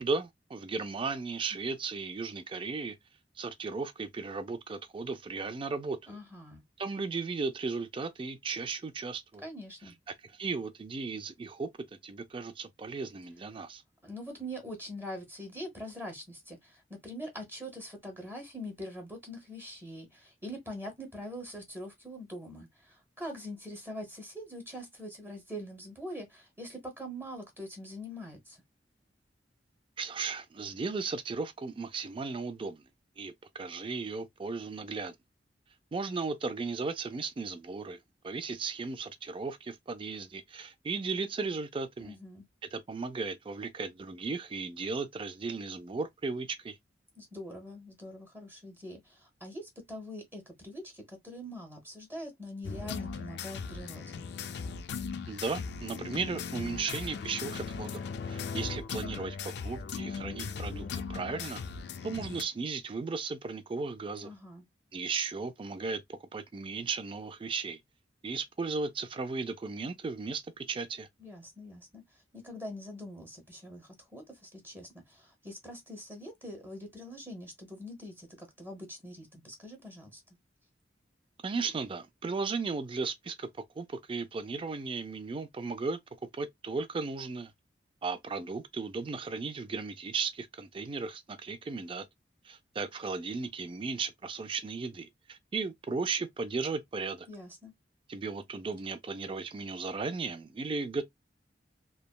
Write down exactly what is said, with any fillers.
Да, в Германии, Швеции и Южной Корее сортировка и переработка отходов реально работают. Ага, Там люди видят результаты и чаще участвуют. конечно. А какие вот идеи из их опыта тебе кажутся полезными для нас? Ну вот мне очень нравится идея прозрачности. Например, отчеты с фотографиями переработанных вещей или понятные правила сортировки у дома. Как заинтересовать соседей участвовать в раздельном сборе, если пока мало кто этим занимается? Что ж, сделай сортировку максимально удобной и покажи ее пользу наглядно. Можно вот организовать совместные сборы, повесить схему сортировки в подъезде и делиться результатами. Мгм. Это помогает вовлекать других и делать раздельный сбор привычкой. Здорово, здорово, хорошая идея. А есть бытовые эко-привычки, которые мало обсуждают, но они реально помогают природе? Да, например, уменьшение пищевых отходов. Если планировать покупки и хранить продукты правильно, то можно снизить выбросы парниковых газов. Ага. Еще помогает покупать меньше новых вещей и использовать цифровые документы вместо печати. Ясно, ясно. Никогда не задумывался о пищевых отходах, если честно. Есть простые советы э, или приложения, чтобы внедрить это как-то в обычный ритм. Подскажи, пожалуйста. Конечно, да. Приложения вот для списка покупок и планирования меню помогают покупать только нужное, а продукты удобно хранить в герметических контейнерах с наклейками дат. Так в холодильнике меньше просроченной еды и проще поддерживать порядок. Ясно. Тебе вот удобнее планировать меню заранее или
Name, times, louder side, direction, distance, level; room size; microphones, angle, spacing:
voice 1, 0.0-3.0 3.4-6.2 6.8-9.4 10.2-11.7 12.0-13.8 30.0-32.9 33.2-35.1 35.9-38.0 38.2-42.2 42.7-46.8 55.3-58.0 58.3-61.6 62.0-64.3 64.9-67.8 68.2-71.1 81.4-83.5 83.8-86.0 86.3-87.5 88.0-92.1 92.4-97.3 98.1-101.0, right 4 dB, 30° right, 0.4 m, -36 dB
voice 2, 6.1-6.6 9.4-9.9 14.0-28.6 42.0-42.4 47.2-54.2 64.2-64.6 71.2-80.2 97.3-97.7, equal, 15° right, 0.9 m, -43 dB
sound 1, 52.6-62.4, left 5 dB, 65° left, 0.4 m, -38 dB
3.3 x 2.0 x 2.2 m
head